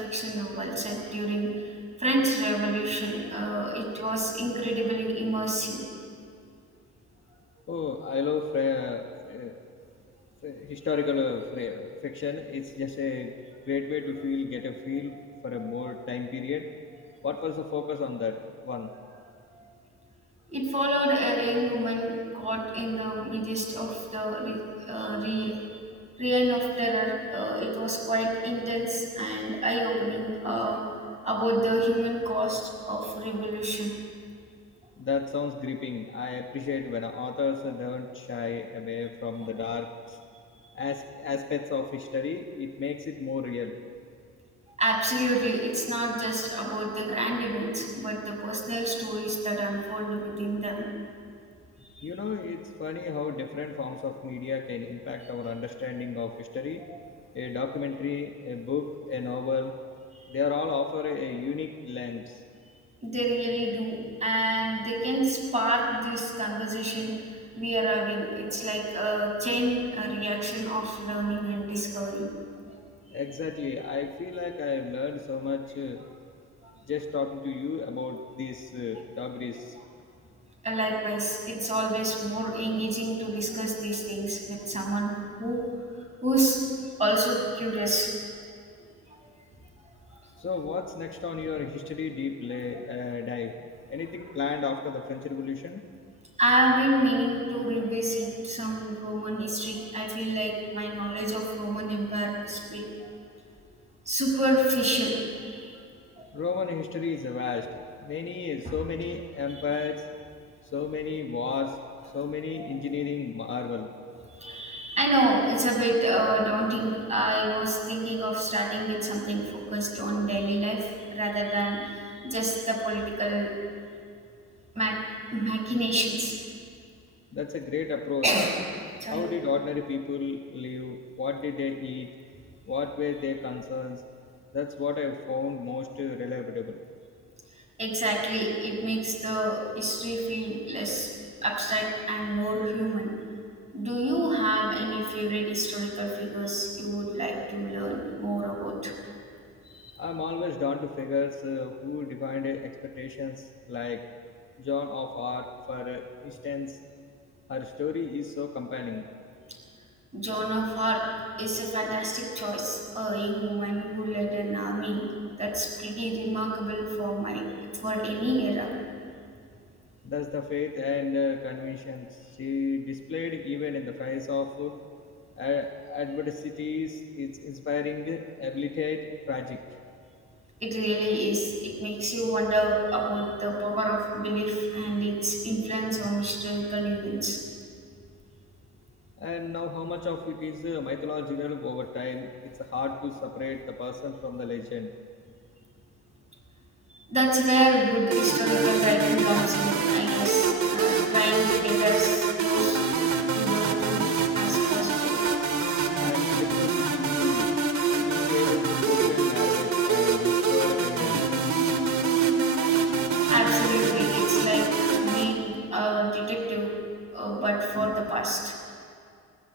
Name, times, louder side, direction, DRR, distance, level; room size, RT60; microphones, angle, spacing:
voice 1, 0.0-5.8 15.7-15.8 19.5-19.6 20.5-25.8 26.2-33.9 44.8-50.9 51.9-52.1 56.8-57.0 60.1-60.2 63.0-72.3 73.1-73.2 76.6-76.7 80.6-85.1 85.4-85.9 86.2-86.6 87.0-88.1 96.4-103.1 104.0-105.8 112.5-112.7 114.1-123.5 124.7-125.0 125.3-126.4 128.2-128.6 129.0-129.2 137.8-141.1 141.4-143.1 143.7-148.9 149.6-150.0 160.1-161.0 161.4-165.0 165.4-167.4 167.7-168.7 180.6-187.4 196.9-202.8 203.3-204.0 204.3-205.1 213.3-214.7 215.0-216.7 217.1-218.6, right 1 dB, 20° right, 1 dB, 6.7 m, -28 dB
voice 2, 7.7-9.6 10.4-13.3 13.7-15.2 15.4-16.7 17.2-18.4 18.6-18.9 35.0-40.2 40.7-43.7 52.0-56.8 57.3-59.7 60.3-62.4 73.1-76.0 76.9-79.8 90.4-95.8 106.3-110.1 110.7-111.8 112.1-113.9 127.3-128.3 129.1-132.1 132.7-134.0 134.5-136.8 150.0-154.0 154.6-156.8 157.5-159.0 170.0-174.8 175.4-179.6 189.2-194.9 206.0-207.5 208.0-211.3, left 5 dB, 40° left, 4 dB, 1.5 m, -32 dB
sound 1, 198.1-215.2, right 5 dB, 70° right, 2.4 m, -25 dB
20.5 x 17.0 x 8.8 m, 2.3 s
cardioid pair, 90°, 30 cm